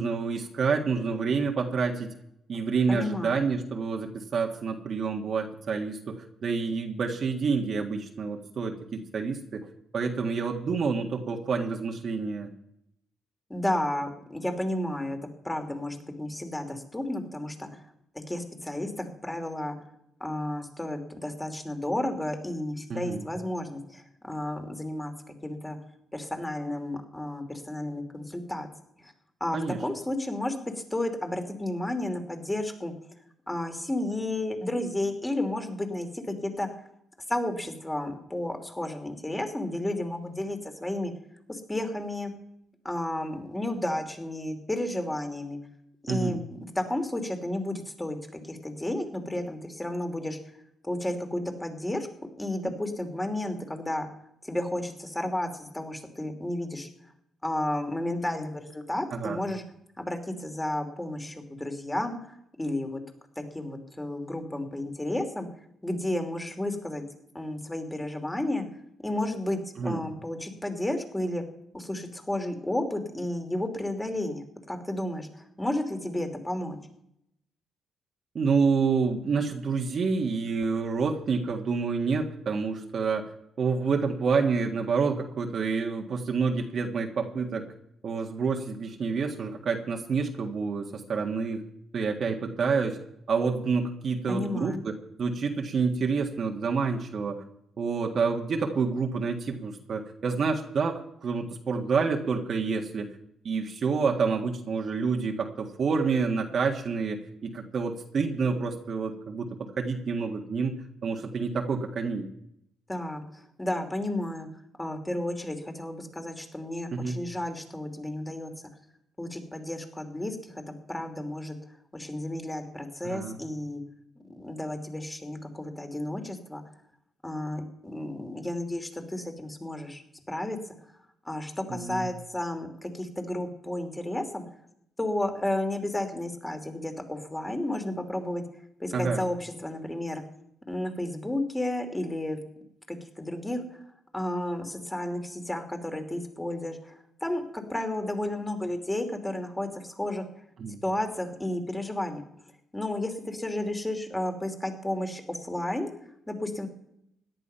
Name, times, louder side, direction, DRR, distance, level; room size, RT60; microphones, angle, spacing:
voice 1, 0.0-2.1 2.5-9.7 9.9-12.5 22.9-23.3 29.5-29.8 46.1-46.4 59.1-59.4 69.8-70.0 78.4-83.3 83.6-87.7 88.0-91.6 91.9-93.0 93.3-94.9 95.2-97.4 97.8-103.1 103.4-112.3 116.9-117.2 123.0-123.4 131.7-132.1 138.9-139.2 150.6-150.8, right 5 dB, 55° right, 2 dB, 1.7 m, -28 dB
voice 2, 2.9-3.3 13.5-15.2 15.4-17.8 18.1-19.8 20.2-25.1 25.4-25.8 26.1-28.7 29.0-29.1 29.4-32.9 33.5-36.7 37.3-41.1 41.5-42.3 42.8-45.6 46.0-50.4 50.8-52.1 52.4-54.1 54.4-56.9 57.4-59.6 60.0-63.0 63.4-65.5 65.8-67.0 67.3-68.6 69.0-71.4 71.7-76.8 94.3-94.8 112.9-114.5 114.8-118.5 119.2-120.6 120.9-121.5 121.9-123.8 124.2-126.6 127.2-130.6 131.2-134.4 135.0-138.4 138.8-140.2 140.7-142.4 142.9-143.8 144.1-146.9 147.2-150.2 150.8-152.2 152.7-155.9 156.3-156.7, left 1 dB, 10° left, 6 dB, 2.9 m, -32 dB
17.0 x 11.0 x 5.6 m, 0.76 s
cardioid pair, 75°, 0 cm